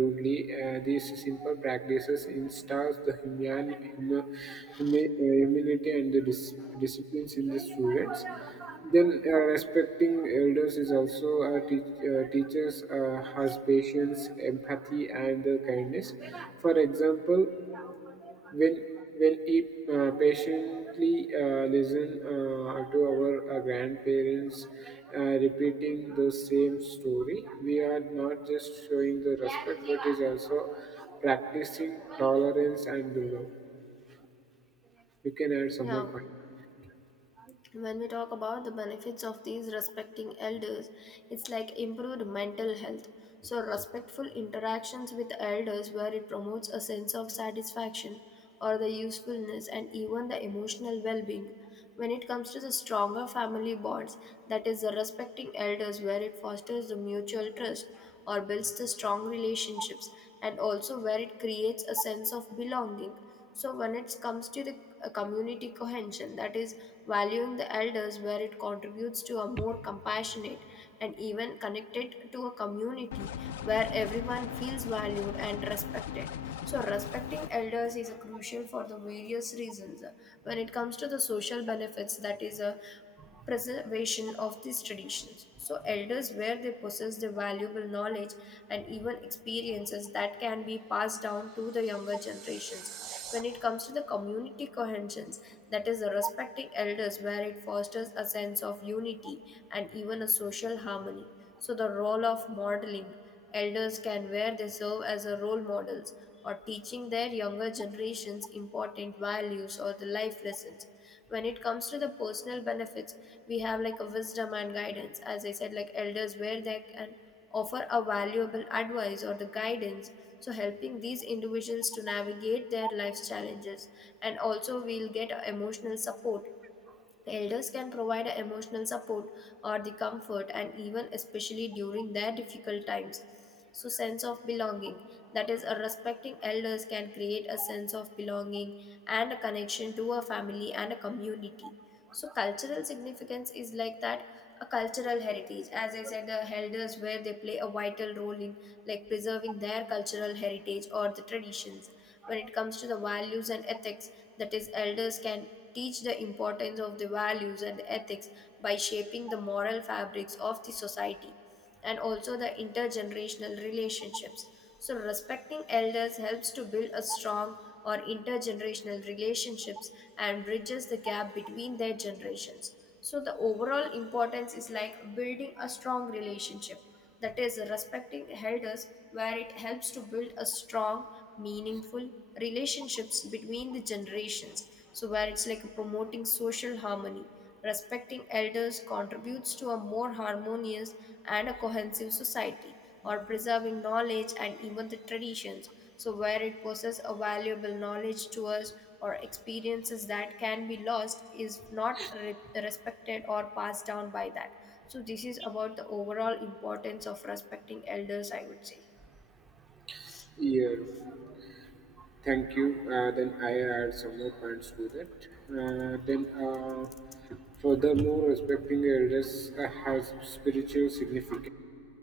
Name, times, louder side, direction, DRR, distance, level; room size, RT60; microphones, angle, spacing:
voice 1, 0.0-18.9 19.1-33.5 35.2-36.1 37.4-37.5 80.5-80.6 83.2-83.4 142.3-142.4 152.2-152.4 202.0-202.1 209.9-211.7 212.0-215.1 215.5-216.9 217.3-221.5, right 4 dB, 20° right, 9 dB, 0.9 m, -30 dB
voice 2, 35.8-36.3 37.7-43.1 43.4-48.2 48.6-51.5 52.0-63.2 63.6-76.3 76.7-83.0 83.5-101.3 101.6-103.1 103.5-106.1 106.4-110.8 111.0-117.1 117.5-120.1 120.4-126.5 127.3-133.2 133.7-135.0 135.3-141.7 142.1-154.1 154.4-155.5 155.7-161.3 161.8-164.5 164.8-167.6 167.8-172.7 173.0-176.8 177.2-181.1 181.4-187.3 187.6-192.7 193.0-195.7 196.0-198.7 199.0-208.8 210.1-210.3 214.9-215.0 215.3-215.4, left 5 dB, 15° left, 12 dB, 0.6 m, -35 dB
sound 1, 73.1-77.5, left 9 dB, 55° left, 0.6 m, -38 dB
sound 2, 90.7-93.4, right 10 dB, 35° right, 1.6 m, -46 dB
26.0 x 25.5 x 4.6 m, 2.9 s
figure-of-eight pair, 90°, 0 cm